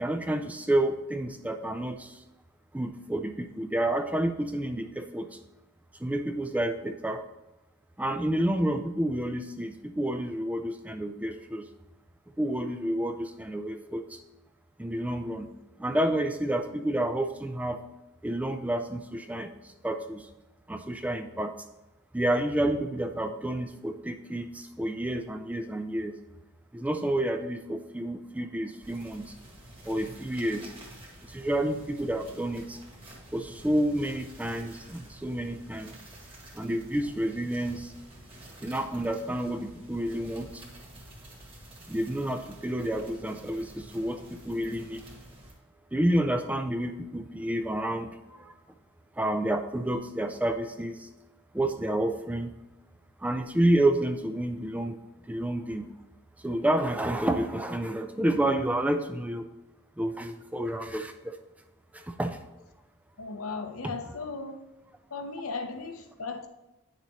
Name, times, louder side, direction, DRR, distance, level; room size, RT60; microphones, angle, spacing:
voice 1, 0.0-2.2 2.7-5.4 6.0-7.2 8.0-11.7 12.4-14.2 14.8-15.5 15.8-17.8 18.2-20.3 20.7-21.5 22.1-26.1 26.7-29.3 29.8-30.7 31.2-32.8 33.3-35.9 36.6-37.9 38.6-40.6 41.9-45.0 45.9-48.5 49.2-51.1 51.5-52.5 53.2-55.0 55.3-55.9 56.4-59.5 60.0-61.4 61.9-62.4 63.8-63.9, right 1 dB, 5° right, 7 dB, 0.4 m, -29 dB
sound 1, 28.8-45.5, right 1 dB, 25° right, 1.9 m, -49 dB
voice 2, 63.2-64.6 65.1-66.5, left 4 dB, 75° left, 5 dB, 0.9 m, -36 dB
9.7 x 6.7 x 3.0 m, 1.0 s
head